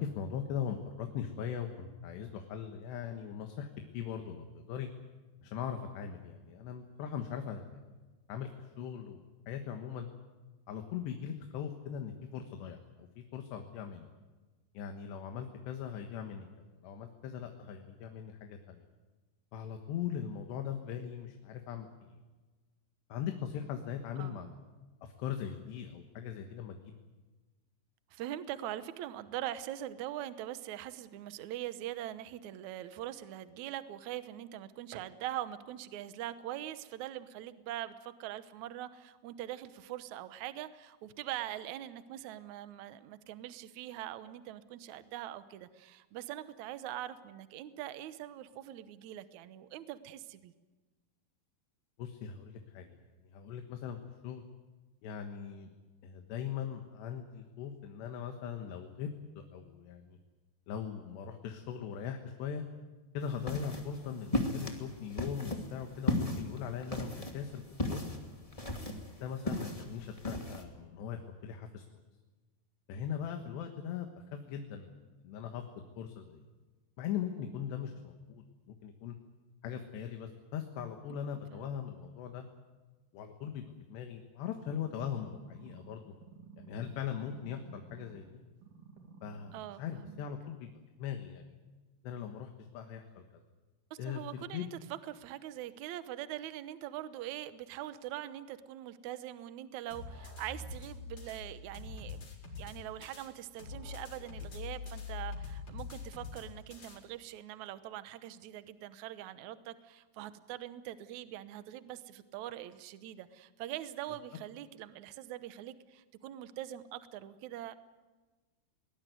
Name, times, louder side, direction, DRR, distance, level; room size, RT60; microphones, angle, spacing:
voice 1, 0.0-3.7 3.9-4.9 5.4-7.8 8.3-10.1 10.7-14.1 14.8-16.5 16.8-18.8 19.5-22.1 23.1-24.5 25.0-26.9 52.0-53.0 53.3-54.0 54.2-54.4 55.0-55.7 56.0-59.1 59.4-60.2 60.7-62.6 63.2-67.6 67.9-68.1 68.9-71.8 72.9-75.6 76.0-76.4 77.0-79.2 79.6-82.4 83.1-86.1 86.6-88.3 89.2-90.7 91.0-91.5 92.0-93.0 94.0-94.7, left 8 dB, 80° left, 5 dB, 3.6 m, -40 dB
voice 2, 24.2-24.5 28.1-50.5 81.1-81.2 81.5-81.7 89.5-90.3 93.9-102.3 102.6-117.7, right 13 dB, 80° right, 12 dB, 1.6 m, -43 dB
sound 1, 63.2-70.6, left 1 dB, 15° left, 1.3 m, -36 dB
sound 2, 85.1-88.3 88.6-89.6 90.2-90.3, right 5 dB, 50° right, 3.9 m, -54 dB
sound 3, 99.9-103.3 103.6-107.0, left 4 dB, 50° left, 5.8 m, -44 dB
22.0 x 20.0 x 9.4 m, 1.3 s
omnidirectional pair, 4.9 m